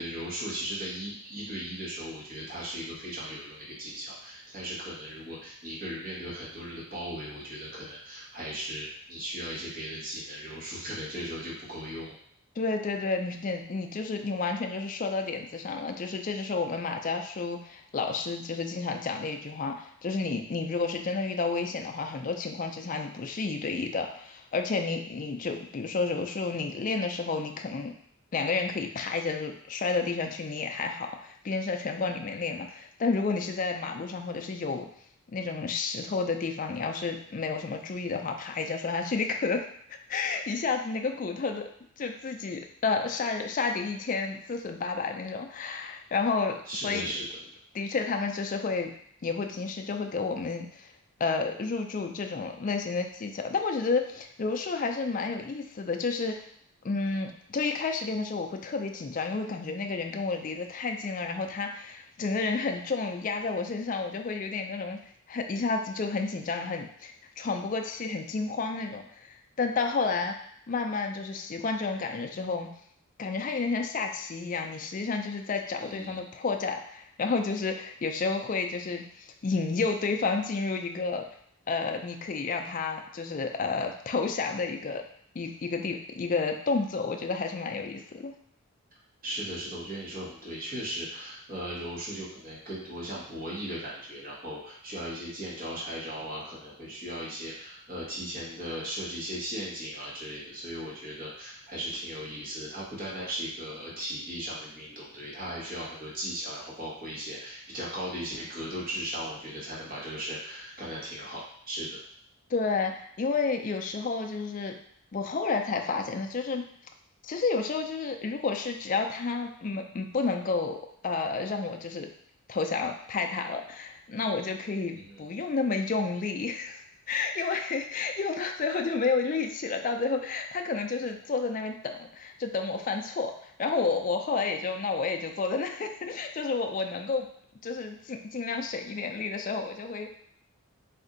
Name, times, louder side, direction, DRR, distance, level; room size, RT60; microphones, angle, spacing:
voice 1, 0.0-12.2 46.7-47.2 75.8-76.2 89.2-111.4 111.7-112.0 124.9-125.2, equal, 40° right, -6 dB, 1.2 m, -37 dB
voice 2, 12.6-27.9 28.3-34.9 35.3-39.7 40.1-41.7 42.0-47.1 47.7-48.9 49.2-50.9 51.2-56.5 56.8-65.0 65.3-70.4 70.7-72.7 73.2-81.3 81.7-85.0 85.3-88.3 112.5-114.7 115.1-116.6 117.2-120.8 121.0-122.1 122.5-137.3 137.6-140.1, left 4 dB, 35° left, 4 dB, 0.3 m, -31 dB
4.2 x 2.6 x 3.7 m, 0.65 s
head